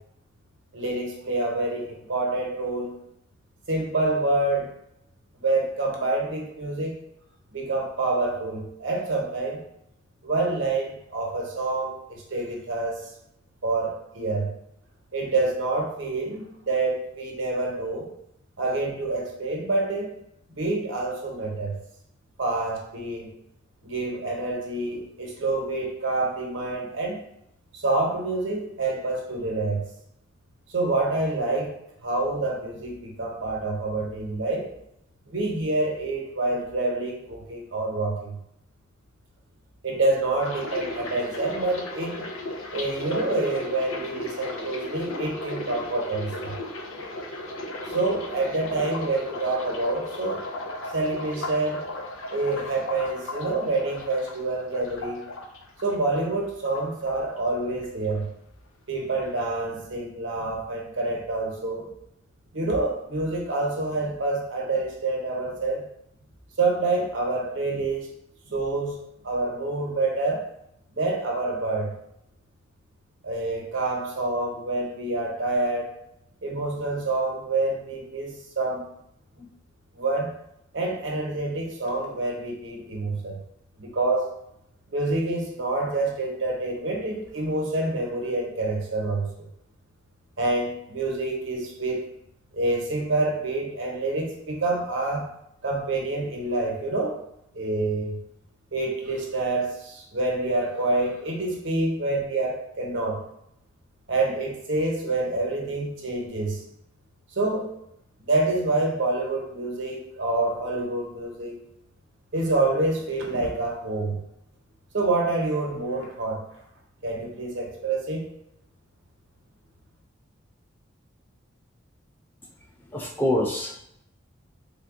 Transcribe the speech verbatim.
Lyrics play a very important role. Simple words, when combined with music, become powerful. And sometimes one line of a song stay with us for years. It does not feel that we never know again to explain, but the beat also matters. Fast beat give energy, slow beat calm the mind, and soft music help us to relax. So what I like how the music become part of our daily life. We hear it while traveling, cooking, or walking. It does not depend attention, but it, eh, you know, eh, when we listen closely, it gives comfort also. So at the time when we talk about so celebration eh, happens, you know, wedding festival, gathering. So Bollywood songs are always there. People dance, sing, laugh, and connect also. You know, music also help us understand ourselves. Sometimes our playlist shows our mood better than our word. A calm song when we are tired, emotional song when we miss someone, and energetic song when we need emotion. Because music is not just entertainment, it's emotion, memory, and connection also. And music is with a singer, beat, and lyrics become a companion in life, you know. A, it listeners when we are quiet, it speak when we are cannot, and it says when everything changes. So that is why Bollywood music or Hollywood music is always feel like a home. So what are your more thought? Can you please express it? Of course.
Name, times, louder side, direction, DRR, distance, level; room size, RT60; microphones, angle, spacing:
voice 1, 0.7-3.0 3.7-4.7 5.4-7.0 7.5-9.6 10.2-13.1 13.6-14.5 15.1-18.1 18.6-20.1 20.5-21.7 22.4-23.3 23.8-27.2 27.7-29.8 30.7-34.7 35.3-38.4 39.8-42.3 42.7-46.5 47.8-50.4 50.9-51.8 52.3-55.2 55.8-58.3 58.9-61.9 62.5-65.8 66.6-68.1 68.5-70.5 70.9-71.9 73.2-76.0 76.4-78.9 79.4-79.5 79.9-80.3 80.7-83.4 83.8-84.4 84.9-89.5 90.4-92.1 92.5-95.3 95.6-97.2 97.5-98.2 98.7-103.3 104.1-106.6 107.3-107.7 108.2-111.5 112.3-114.2 114.9-116.5 117.0-118.3, right 2 dB, 70° right, 0 dB, 0.9 m, -27 dB
sound 1, 40.4-56.4 56.6-57.6 57.8-58.2, left 2 dB, 90° left, 0.6 m, -36 dB
voice 2, 122.8-123.8, left 1 dB, 10° left, 0 dB, 0.3 m, -26 dB
3.7 x 2.3 x 3.6 m, 0.77 s
head